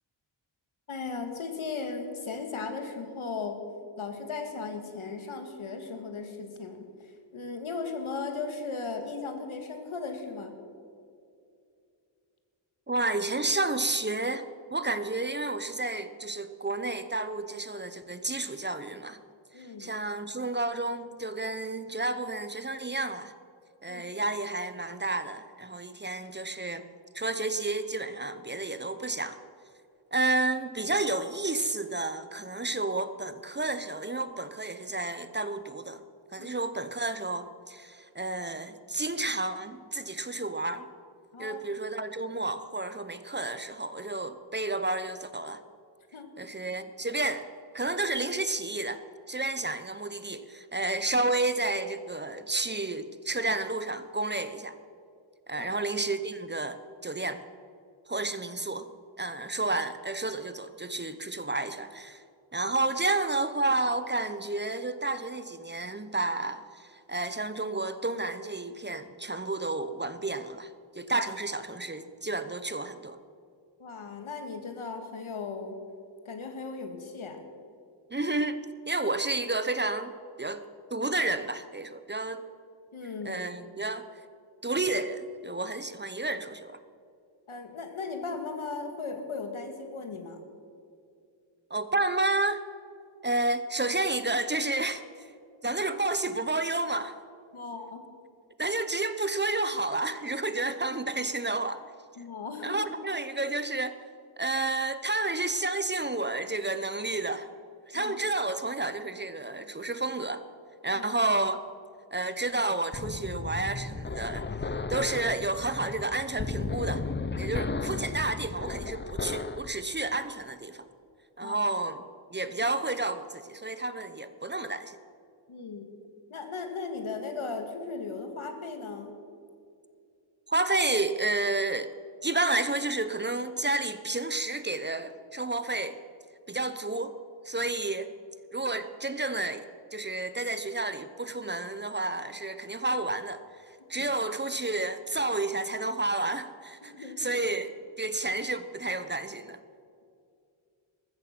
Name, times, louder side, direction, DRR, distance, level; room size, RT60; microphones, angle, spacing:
voice 1, 0.9-3.6 4.0-10.5 19.5-19.9 23.8-24.0 36.4-36.5 41.3-41.6 46.1-46.3 55.5-55.8 73.8-75.8 76.3-77.4 82.9-83.4 87.5-90.4 97.5-98.0 102.2-102.8 107.9-108.1 110.8-111.0 121.4-121.6 125.5-125.9 126.3-129.1 144.0-144.1 146.8-147.4, left 4 dB, 85° left, 6 dB, 1.9 m, -37 dB
voice 2, 12.9-19.2 19.8-23.3 23.8-26.8 27.1-29.4 30.1-36.0 36.3-40.9 41.4-45.6 46.4-47.5 47.7-49.0 49.3-54.8 55.5-57.4 58.1-58.9 59.2-62.2 62.5-70.7 71.0-73.2 78.1-78.6 78.9-80.1 80.4-80.6 80.9-82.4 83.2-84.0 84.6-86.8 91.7-92.6 93.2-95.3 95.6-97.2 98.6-101.8 102.6-104.0 104.4-107.5 107.9-110.4 110.8-111.6 112.1-114.5 114.9-117.0 117.4-120.8 121.4-122.0 122.3-125.0 130.5-131.9 132.2-136.0 136.5-137.1 137.4-138.1 138.5-143.4 143.9-147.7 148.0-149.6, right 2 dB, 25° right, 11 dB, 0.6 m, -31 dB
sound 1, 112.9-119.7, left 4 dB, 25° left, 0.5 m, -34 dB
14.5 x 13.5 x 5.9 m, 2.4 s
wide cardioid pair, 120°, 47 cm